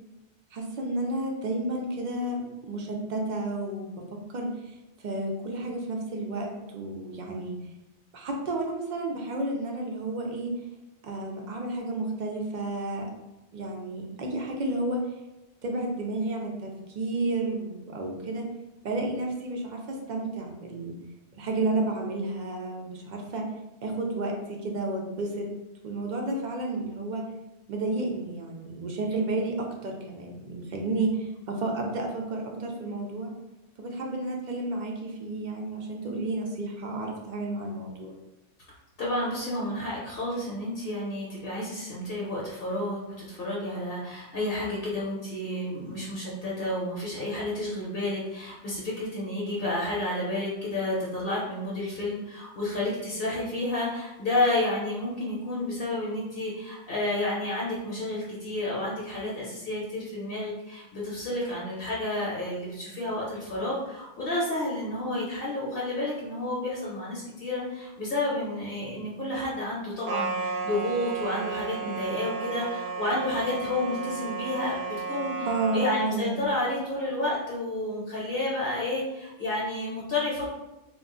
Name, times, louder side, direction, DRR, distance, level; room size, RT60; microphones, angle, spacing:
voice 1, 0.5-3.9 4.3-7.5 8.1-10.5 11.0-13.1 13.5-15.0 15.6-18.4 18.8-21.0 21.3-23.4 23.8-25.5 25.8-27.2 27.7-33.3 33.8-38.2 75.5-76.4, right 2 dB, 55° right, 0 dB, 0.5 m, -31 dB
voice 2, 39.0-75.5 75.7-80.5, left 1 dB, 60° left, -6 dB, 0.9 m, -30 dB
sound 1, 70.1-76.0, right 4 dB, 75° right, 0.8 m, -33 dB
2.3 x 2.3 x 3.6 m, 0.98 s
omnidirectional pair, 1.2 m